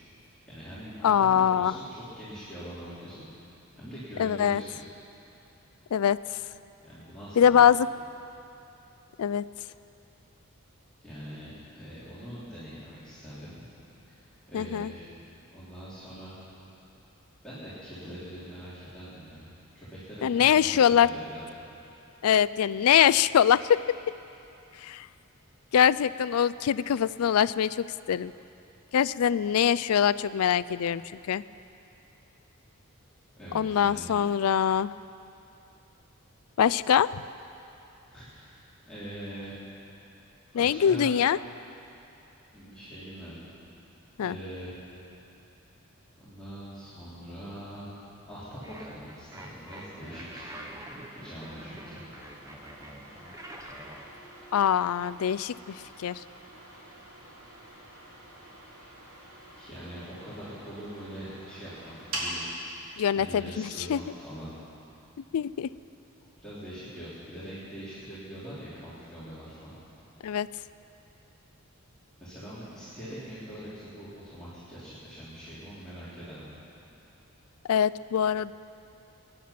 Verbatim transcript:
Yani hem Aa, kullanabiliyorsun, çok geniş bir alan alabiliyorsun, hem de görebiliyorsun. evet. Evet. Yani bunu Bir de aslında bazı evet. yani e, onu deneyimlemek isterdim. Hı hı. E, ondan sonra ben de kedileri merak ederdim ya. Köpekleri Yani ne falan daha çok yaşıyorlar? merak ederdim. Evet, yani ne yaşıyorlar? Gerçekten o kedi kafasına ulaşmayı çok isterim. Gerçekten ne yaşıyorlar çok merak ediyorum çünkü. Evet Ondan yani sonra başka? e, Neye güldün başka ya? bir şey gülmedim. Ha. E, ondan sonra ahtapot görmek isterdim. Biraz değişik bir canlı çünkü. Aa, değişik bir fikir. Yani o kadar kolu böyle şey yapmak, ne bileyim, büzmesi Yönetebilmek. falan falan. Biraz değişik geliyordu. Bir de renk değiştirebiliyorlar ya, kamufle oluyorlar falan. Evet. Mesela onu isteyerek mi yapıyorlar, yoksa bu otomatik gerçekleşen bir şey mi? Onu merak ederdim. Evet, bu arada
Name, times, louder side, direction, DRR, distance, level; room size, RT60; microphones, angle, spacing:
voice 1, 0.3-4.8 6.8-7.7 11.0-13.6 14.1-15.1 15.5-16.4 17.4-19.5 19.7-21.4 33.4-34.2 38.1-39.6 40.5-41.1 42.5-43.4 44.2-44.7 46.2-47.9 48.3-50.5 51.1-52.0 59.5-62.4 63.1-64.5 66.4-69.7 72.2-76.4, equal, 5° left, -13 dB, 3.5 m, -43 dB
voice 2, 1.0-1.7 4.2-4.6 5.9-6.2 7.4-7.9 9.2-9.5 14.5-14.9 20.2-21.1 22.2-24.0 24.8-25.1 25.7-28.3 28.9-31.0 31.3-31.4 33.5-34.9 36.6-37.2 40.5-41.4 44.2-44.4 54.5-56.2 63.0-64.0 65.3-65.7 70.2-70.5 77.7-78.5, left 8 dB, 80° left, 18 dB, 0.4 m, -23 dB
sound 1, 46.7-62.4, right 1 dB, 70° right, 3.5 m, -46 dB
sound 2, 48.6-54.1, right 1 dB, 15° right, 1.0 m, -45 dB
23.0 x 10.0 x 5.9 m, 2.8 s
head